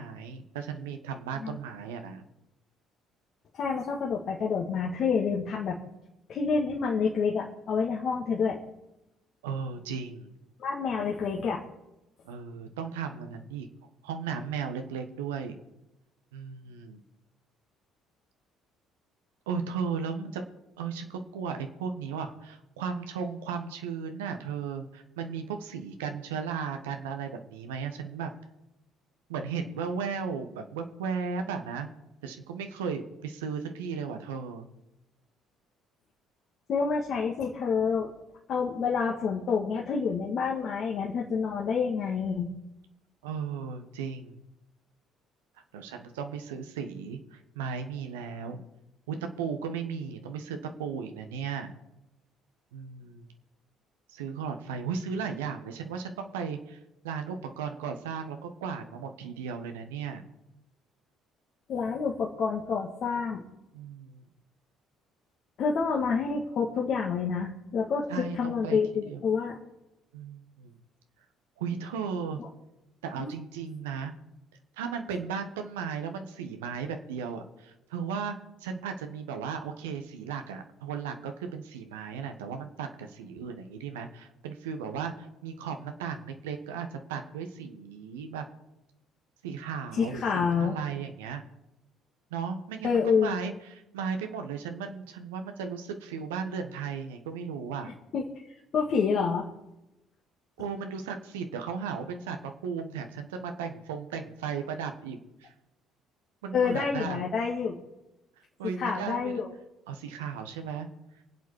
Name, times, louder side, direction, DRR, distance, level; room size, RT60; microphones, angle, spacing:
voice 1, 0.0-2.2 9.4-10.3 11.0-11.2 12.2-13.7 14.0-15.5 16.3-17.0 19.5-20.4 20.8-28.3 29.3-31.9 32.2-34.7 43.2-44.4 45.7-48.6 49.1-51.7 52.7-53.3 54.1-56.8 57.0-60.2 63.7-64.2 68.1-68.8 69.0-69.2 70.1-70.7 71.6-72.4 73.0-74.1 74.8-78.3 78.6-85.1 85.4-88.4 89.4-91.4 92.3-97.9 100.6-105.5 106.4-107.2 108.6-109.5 109.9-110.9, right 6 dB, 75° right, 6 dB, 1.3 m, -35 dB
voice 2, 3.5-5.8 6.3-8.6 10.6-11.6 36.7-38.1 38.5-42.5 61.7-63.4 65.6-68.1 68.3-69.6 72.4-72.5 73.2-73.3 89.9-90.8 92.8-93.4 98.1-99.5 106.5-107.7 108.8-109.5, left 5 dB, 50° left, -2 dB, 2.0 m, -28 dB
24.5 x 8.4 x 4.8 m, 0.93 s
figure-of-eight pair, 50°, 0 cm